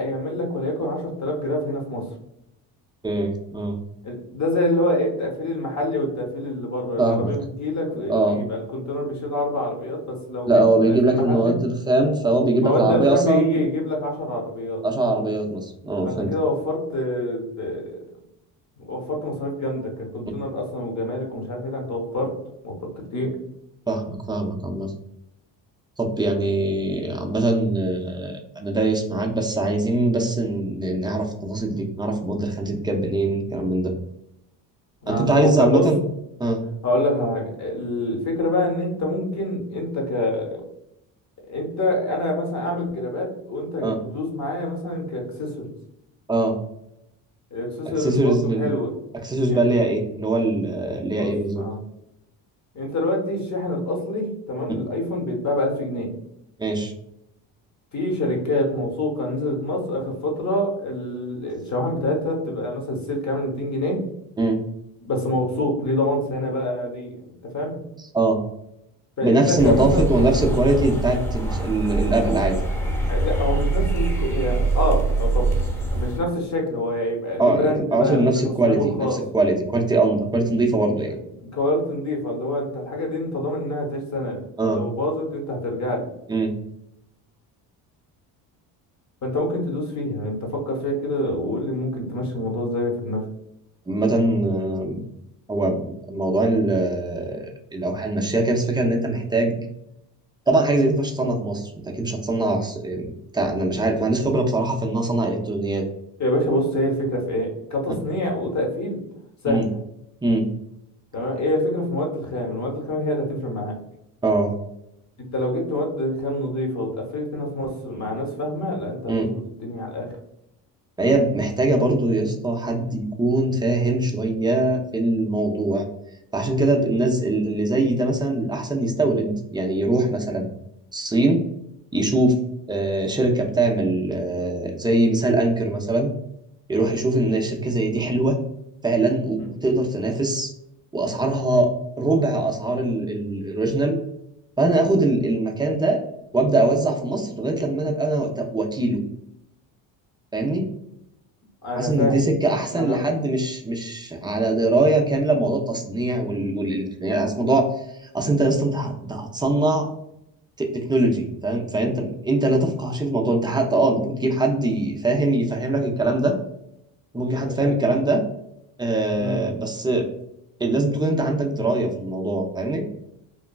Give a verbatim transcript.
هيعمل لك وليكن عشرة آلاف جرام هنا في مصر. اوكي. اه ده زي اللي هو ايه التقفيل المحلي والتقفيل اللي بره، العربيه فاهمك. بتجي لك اه بيبقى الكونتينر بيشيل اربع عربيات، بس لو لا، جبت هو بيجيب لك تقفيل المواد محلي الخام، فهو بيجيب لك مواد العربية الخام أصلا. بيجي يجيب لك عشر عربيات. عشر عربيات مثلا، اه فانت فهمت. كده وفرت وفرت مصاريف جامده ككونتينر اصلا وجمارك ومش عارف ايه، انت وفرت وفرت كتير. فاهمك فاهمك عامة. طب يعني عامة، آه، أنا دايس معاك، بس عايزين بس ن- نعرف التفاصيل دي، نعرف المواد الخام دي بتجيب منين، الكلام من ده. أنت كنت عايز هو بص، عامة. اه هقول لك على حاجه. الفكره بقى ان انت ممكن انت ك انت انا مثلا اعمل جرابات وانت اه تدوس معايا مثلا كاكسسوارز. اه الاكسسوارز اكسسوارز برضه من حلوه. اكسسوارز بقى، اللي هي ايه، اللي هو ال- اللي هي ايه بص بالظبط. اه انت دلوقتي الشاحن الاصلي تمام مم. للايفون بيتباع ب ألف جنيه. ماشي. في شركات موثوقه نزلت مصر اخر فتره، ال- الشواحن بتاعتها بتبقى مثلا السلك عامل ميتين جنيه، مم. بس موثوق ليه ضمان سنه بقى، ليه انت فاهم. اه، فانت بنفس كمثلا نظافة ونفس الكواليتي بتاعت المس- ال- الابل عادي. لا هو مش نفس الك- يعني اه يعتبر مش نفس الشكل، هو هيبقى ليه اه، براند اقصد بقى نفس بتصنيعه الكواليتي، نفس الخاص. الكواليتي كواليتي انضف، كواليتي نظيفة برضه يعني. كواليتي نضيفة، اللي هو انت الحاجة دي انت ضامن انها تعيش سنة، اه. لو باظت انت هترجع لي. مم. فانت ممكن تدوس فيها، انت فكر فيها كده وقول لي ممكن تمشي الموضوع ازاي في دماغك. مثلا آه، هو موضوع ال- لو هنمشيها كده، بس فكرة ان انت محتاج طبعا حاجه زي دي ما ينفعش تصنع في مصر، انت اكيد مش هتصنع س- بتاع، انا مش عارف، ما عنديش خبره بصراحه في ان انا اصنع الكترونيات. يا باشا بص، هي الفكرة في ايه كتصنيع وتقفيل امم. سهلة. امم. تمام، هي الفكرة في المواد الخام، المواد الخام هي اللي هتفرق معاك. اه. انت لو جبت مواد خام نظيفة وتقفلت هنا في مصر مع ناس فاهمة، لا انت امم. هتظبط الدنيا على الاخر. هي محتاجه برضو يا اسطى حد يكون فاهم شويه في الموضوع، فعشان كده الناس اللي زي ده مثلا الاحسن يستورد، يعني يروح مثلا الصين، يشوف آه، شركه بتعمل آه، زي مثال انكر مثلا، يروح يشوف ان شركه زي دي حلوه فعلا مم. وتقدر تنافس، واسعارها ربع اسعار ال- ال- الاوريجينال، فانا اخد ال- المكان ده وابدا اوزع في مصر لغايه لما انا ابقى انا وقت- وكيله. فاهمني؟ حاسس انا ان دي فاهم. سكه احسن انا لحد مش مش على درايه كامله بموضوع التصنيع وال- والالكترونيات، حاسس موضوع. اصل انت اصلا انت ه- انت هتصنع ت- تكنولوجي، فاهم؟ فانت انت لا تفقه شيء في الموضوع، انت حتى اه انت بتجيب حد يفهم يفهم لك الكلام ده، ممكن حد فاهم الكلام ده، آه مم. بس لازم تكون انت عندك درايه في الموضوع، فاهمني؟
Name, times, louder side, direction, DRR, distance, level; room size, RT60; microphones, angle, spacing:
voice 1, 0.0-2.0 4.0-11.6 12.5-14.8 16.0-18.0 18.8-22.3 22.6-23.3 35.0-35.9 36.8-40.6 41.5-45.7 47.5-48.9 49.5-49.7 51.1-51.8 52.7-56.1 57.9-64.0 65.0-67.2 67.5-67.8 69.2-70.0 73.1-75.5 75.9-78.2 78.6-79.2 81.1-81.2 81.5-84.4 84.7-86.1 89.2-93.3 106.2-109.0 109.4-109.7 111.1-113.8 115.3-120.1 139.4-139.5 151.6-152.2 152.7-153.0 167.3-167.7 169.2-169.4, left 1 dB, 35° left, 0 dB, 1.0 m, -26 dB
voice 2, 3.0-3.8 7.0-7.3 8.1-8.4 10.5-13.6 14.8-16.3 23.9-24.9 26.0-33.9 35.1-36.0 36.4-36.6 43.8-44.0 46.3-46.6 47.9-48.7 49.1-51.6 56.6-56.9 64.4-64.6 68.1-68.4 69.2-72.6 77.4-79.1 79.3-81.2 84.6-84.8 86.3-86.5 93.9-95.0 95.5-97.4 97.7-99.6 100.5-105.9 109.5-109.7 110.2-110.5 114.2-114.5 119.1-119.3 121.0-125.8 126.3-130.5 130.9-131.4 131.9-132.4 132.7-136.1 136.7-138.4 138.8-140.5 140.9-141.7 142.0-143.9 144.6-146.0 146.3-149.0 150.3-150.7 151.8-157.7 158.1-159.9 160.6-166.3 167.1-168.2 168.8-170.1 170.6-172.8, right 2 dB, 10° right, 2 dB, 0.3 m, -22 dB
sound 1, 69.6-76.2, right 2 dB, 5° left, 0.8 m, -24 dB
3.0 x 2.2 x 2.2 m, 0.80 s
supercardioid pair, 75°, 48 cm